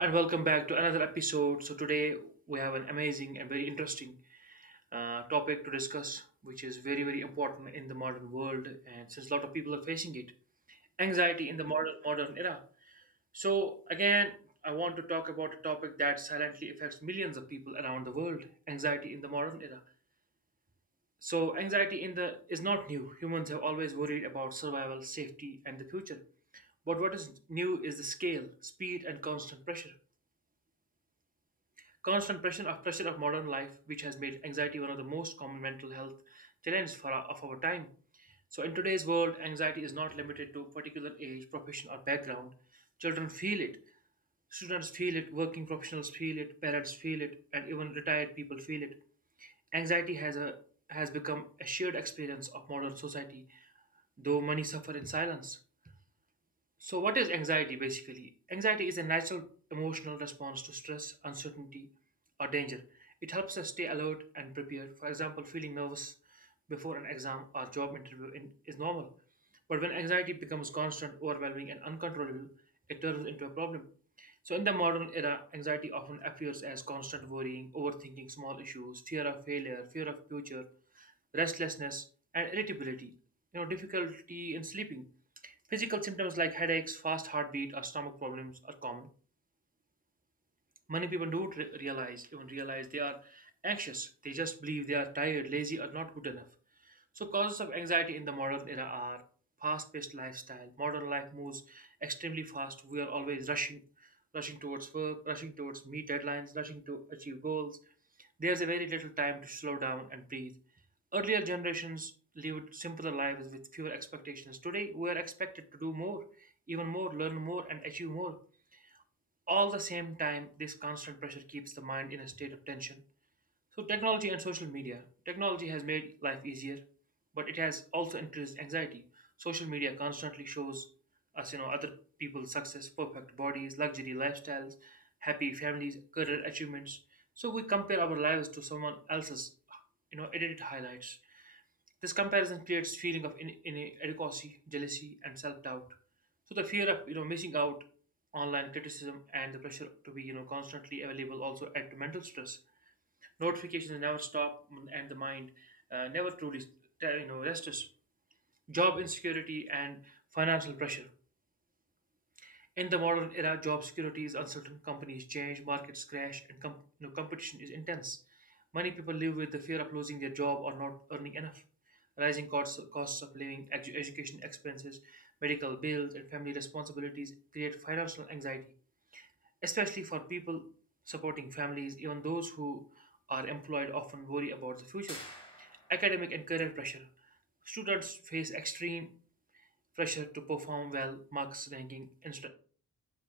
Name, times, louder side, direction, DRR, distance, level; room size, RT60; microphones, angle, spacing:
voice 1, 0.0-10.2 10.7-12.6 12.9-13.0 13.3-14.3 14.6-19.8 21.2-26.2 26.5-29.9 32.0-37.9 38.5-42.5 43.0-43.7 44.5-48.9 49.4-50.5 50.9-53.7 54.2-55.6 56.8-59.4 59.7-61.9 62.4-62.8 63.2-69.1 69.7-72.5 73.0-73.8 74.2-80.6 81.0-82.0 82.3-83.1 83.5-85.0 85.4-89.1 90.9-96.4 96.9-99.2 99.6-103.8 104.3-107.8 108.4-110.5 111.1-116.2 116.7-118.3 119.5-123.0 123.8-126.8 127.3-129.0 129.4-130.9 131.3-131.9 132.2-137.0 137.4-139.8 140.1-141.6 142.0-145.8 146.5-147.8 148.3-152.6 153.4-156.6 157.0-157.9 158.7-161.1 162.4-166.7 167.0-168.2 168.7-171.5 172.2-178.6 179.1-179.3 179.6-180.6 181.1-185.2 185.6-187.1 187.7-189.1 190.0-192.5, right 3 dB, 20° right, 7 dB, 0.9 m, -36 dB
sound 1, 185.1-186.2, equal, 15° left, 2.0 m, -48 dB
7.3 x 6.7 x 2.4 m, 0.42 s
cardioid pair, 80°, 41 cm